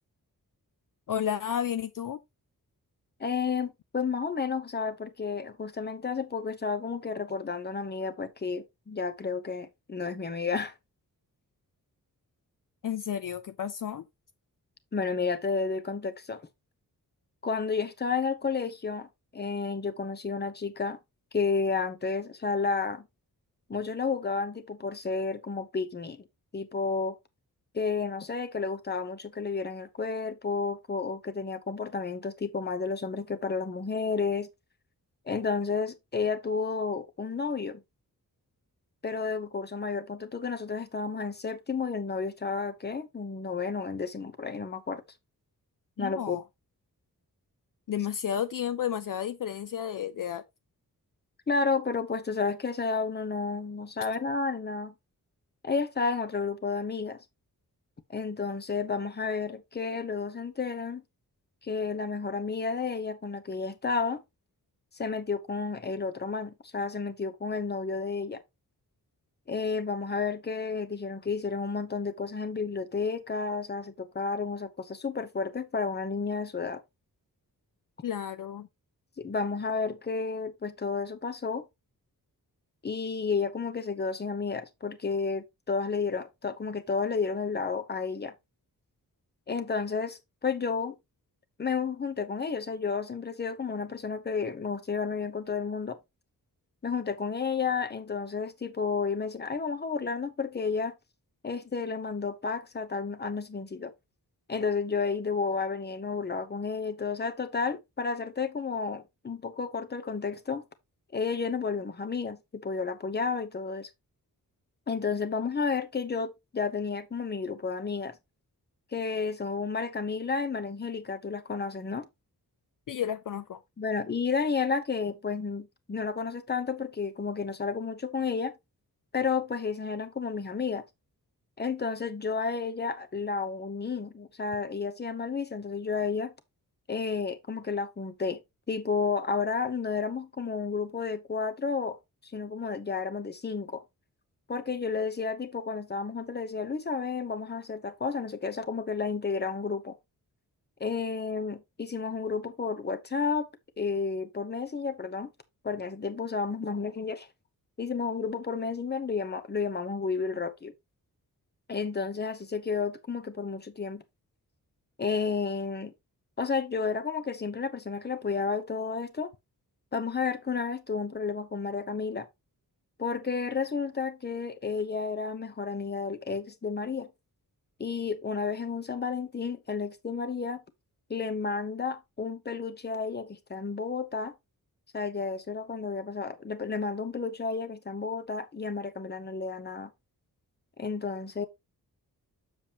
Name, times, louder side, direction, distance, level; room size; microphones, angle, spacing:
voice 1, 1.1-2.2 12.8-14.0 46.0-46.4 47.9-50.4 78.0-78.7 122.9-123.6, left 9 dB, 60° left, 0.5 m, -32 dB
voice 2, 3.2-10.7 14.9-16.4 17.4-19.1 19.3-21.0 21.3-23.1 23.7-26.2 26.5-27.2 27.7-34.5 35.3-37.8 39.0-45.0 46.0-46.4 51.5-54.9 55.6-57.2 58.1-61.0 61.6-64.2 64.9-68.4 69.5-76.8 79.2-81.6 82.8-88.3 89.5-91.0 91.6-96.0 96.8-100.9 101.4-103.9 104.5-110.6 111.1-113.9 114.9-118.2 118.9-122.1 123.8-128.5 129.1-130.8 131.6-136.3 136.9-138.4 138.7-142.0 142.2-143.8 144.5-150.0 150.8-153.5 153.8-155.3 155.6-157.3 157.8-160.7 161.7-164.0 165.0-165.9 166.4-169.3 169.9-172.3 173.0-177.1 177.8-180.6 181.1-184.3 184.9-189.9 190.8-191.5, left 5 dB, 30° left, 0.9 m, -31 dB
7.2 x 7.0 x 2.9 m
wide cardioid pair, 165°, 36 cm